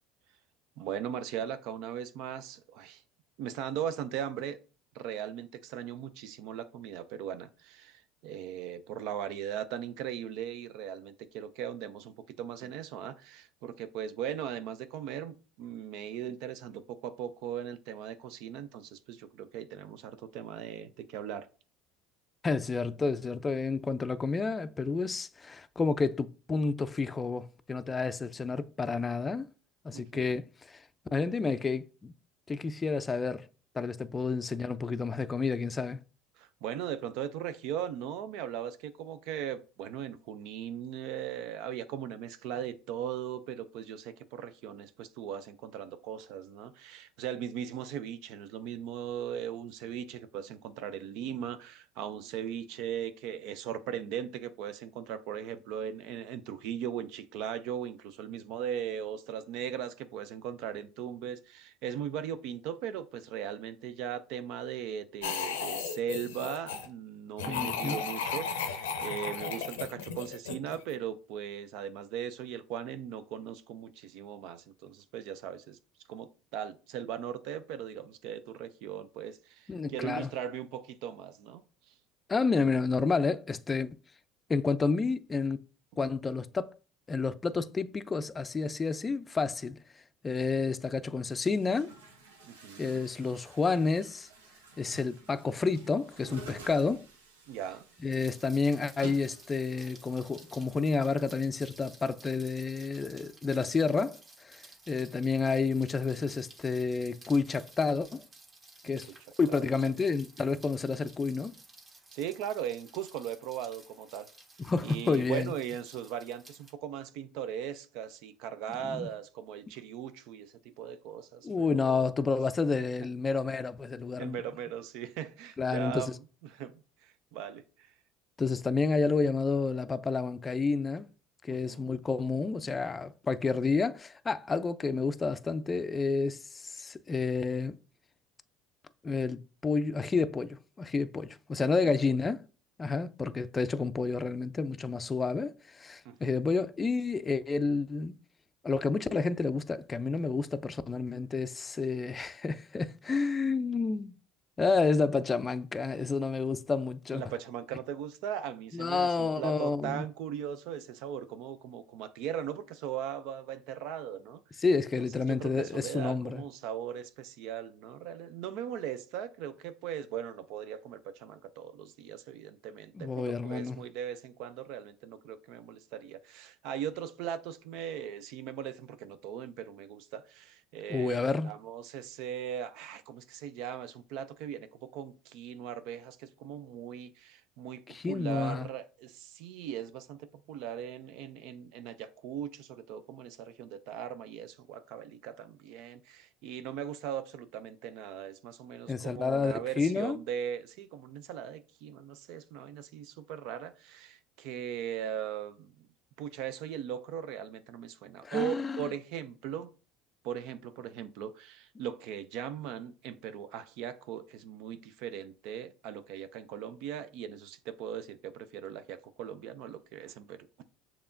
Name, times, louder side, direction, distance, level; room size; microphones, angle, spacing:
voice 1, 0.8-3.0 3.4-4.6 4.9-21.5 29.9-30.3 36.4-75.8 76.1-81.6 92.4-93.0 97.5-97.8 108.8-108.9 109.5-109.9 112.1-114.3 114.8-122.1 124.2-126.2 126.4-126.7 127.0-127.9 131.5-131.9 141.8-142.0 146.0-146.4 157.1-164.6 165.2-184.7 184.9-205.9 206.2-209.7 210.2-220.5, right 9 dB, 70° right, 0.4 m, -39 dB
voice 2, 22.4-29.5 29.8-30.8 31.1-32.1 32.5-33.5 33.7-36.0 67.5-68.0 79.7-80.3 82.3-84.0 84.5-85.6 86.0-86.7 87.1-89.8 90.2-91.9 92.8-94.3 94.8-97.0 98.0-108.2 108.8-111.5 114.6-115.5 118.7-119.1 121.4-124.4 125.6-126.1 128.4-131.1 131.4-137.8 139.0-142.4 142.8-148.1 148.6-154.2 154.6-157.2 158.7-160.1 164.6-166.4 172.9-173.8 180.9-181.5 187.9-188.7 198.9-200.2 208.2-208.9, left 4 dB, 25° left, 0.4 m, -30 dB
sound 1, 65.2-66.9 67.4-70.9, left 6 dB, 85° left, 0.5 m, -35 dB
Chatter / Gurgling / Tap, 91.4-100.6, right 4 dB, 85° right, 0.8 m, -51 dB
Rain, 98.1-116.7, right 2 dB, 30° right, 1.2 m, -55 dB
6.6 x 2.9 x 2.5 m
hypercardioid pair, 75°, 0 cm